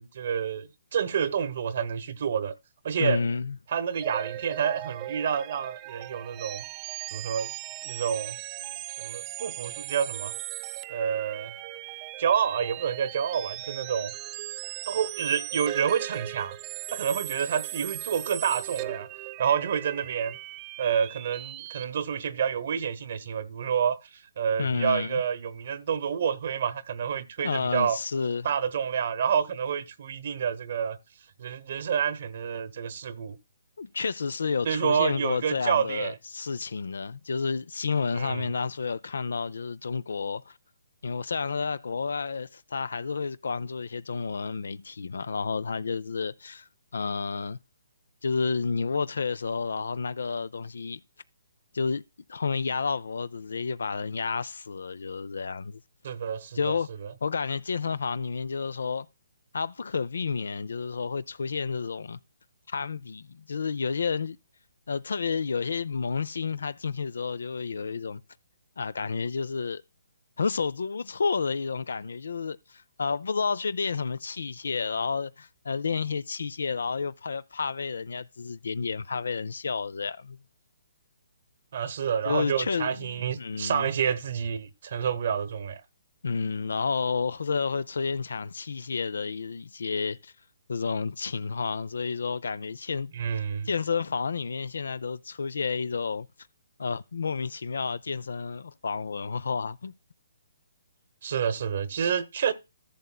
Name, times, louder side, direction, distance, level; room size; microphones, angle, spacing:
voice 1, 0.0-2.5 2.8-3.2 3.7-6.6 7.1-7.5 7.8-8.4 9.0-10.3 10.9-11.5 12.2-14.1 14.9-16.6 16.9-19.1 19.4-20.4 20.8-28.0 28.4-31.0 31.4-33.4 34.6-36.1 38.2-38.5 56.0-56.8 57.0-57.1 81.7-85.8 93.1-93.7 101.2-102.5, right 7 dB, 55° right, 1.0 m, -28 dB
voice 2, 3.0-3.6 24.6-25.2 27.4-28.5 33.8-40.6 41.0-47.6 48.2-51.0 51.7-52.0 52.3-55.8 56.5-56.9 57.2-59.1 59.5-62.2 62.7-64.4 64.9-68.2 68.8-69.8 70.4-80.4 82.2-83.9 86.2-90.3 90.7-96.3 96.8-99.9, left 5 dB, 75° left, 0.5 m, -30 dB
sound 1, 4.0-21.8, right 16 dB, 25° right, 0.6 m, -38 dB
15.0 x 6.8 x 2.3 m
hypercardioid pair, 145°, 0 cm